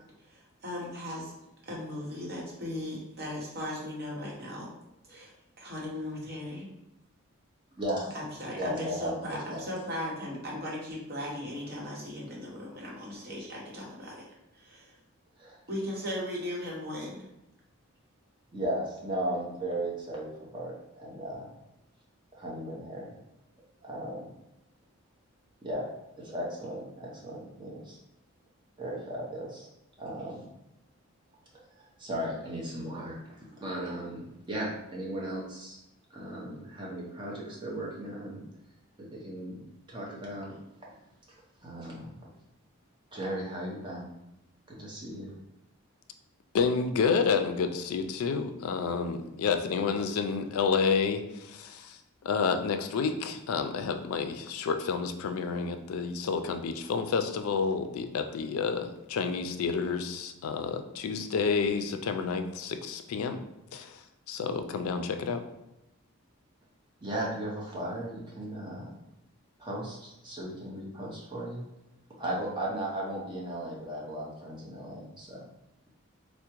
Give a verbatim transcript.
um, has a movie that's we that, as far as we know right now, Honeymoon with Harry. Yeah. I'm sorry. Yeah, I'm just so proud. I'm so proud of him. I'm going to keep bragging anytime I see him in the room and I'm on stage. I can talk about it. We can say we knew him when. Yes. No, I'm very excited for Bart and uh, Honeymoon Harry. Um, yeah, it's excellent. Excellent news. Very fabulous. Um, sorry, I need some water. But um, yeah, anyone else? Um, have any projects they're working on that they can talk about? Um, Jerry, how you been? Good to see you. Been good, and good to see you too. Um, yeah, if anyone's in L A uh, next week, um, I have my short films premiering at the Silicon Beach Film Festival, the, at the uh, Chinese theaters uh, Tuesday, September ninth, six p.m. So come down, check it out. Yeah, if you have a flyer, you can uh, post so we can repost for you. I will. I'm not. I won't be in L A, but I have a lot of friends in L A. So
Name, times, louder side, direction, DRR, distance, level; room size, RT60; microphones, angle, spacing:
voice 1, 0.2-1.3 1.7-4.7 5.0-6.7 8.1-14.2 14.5-14.9 15.7-17.3, left 1 dB, 50° right, -4 dB, 0.9 m, -37 dB
voice 2, 7.8-8.2 8.6-9.6 15.4-15.6 18.5-21.5 22.3-23.1 23.8-24.3 25.6-25.9 26.1-28.0 28.8-29.7 30.0-30.4 31.8-35.8 36.1-38.4 39.1-39.6 39.9-40.5 41.6-42.2 43.1-44.1 44.7-45.3 67.0-69.0 69.6-71.6 72.2-75.4, right 1 dB, 20° right, -5 dB, 0.7 m, -36 dB
voice 3, 46.5-63.4 63.7-64.0 64.3-65.4, left 5 dB, 90° left, 7 dB, 0.3 m, -29 dB
3.4 x 2.1 x 3.0 m, 0.89 s
head